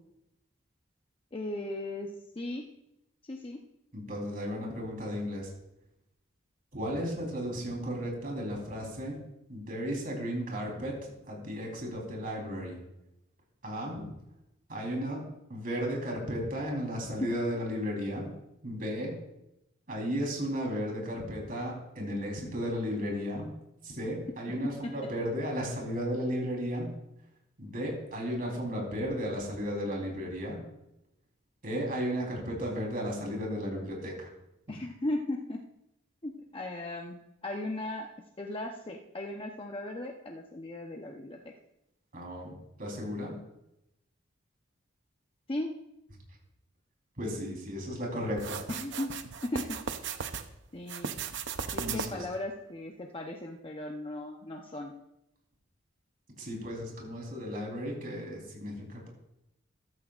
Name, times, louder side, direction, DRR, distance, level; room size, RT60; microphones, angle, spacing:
voice 1, 1.3-2.7 3.2-3.6 17.2-17.3 24.6-24.7 34.7-35.6 36.2-38.1 38.4-41.4 45.5-45.8 48.7-49.2 49.4-49.8 50.7-51.1 51.7-54.9, left 1 dB, 30° left, 1 dB, 0.8 m, -37 dB
voice 2, 3.9-5.5 6.7-9.2 9.5-11.0 11.3-12.8 13.6-14.1 14.7-18.3 18.6-19.2 19.9-23.5 23.8-26.9 27.6-30.6 31.6-34.3 42.1-43.4 47.2-48.6 51.8-52.2 56.4-59.1, equal, 45° right, 0 dB, 3.8 m, -34 dB
sound 1, 48.4-50.5 50.9-52.3, right 6 dB, 65° right, 0.7 m, -36 dB
14.0 x 12.0 x 2.5 m, 0.85 s
head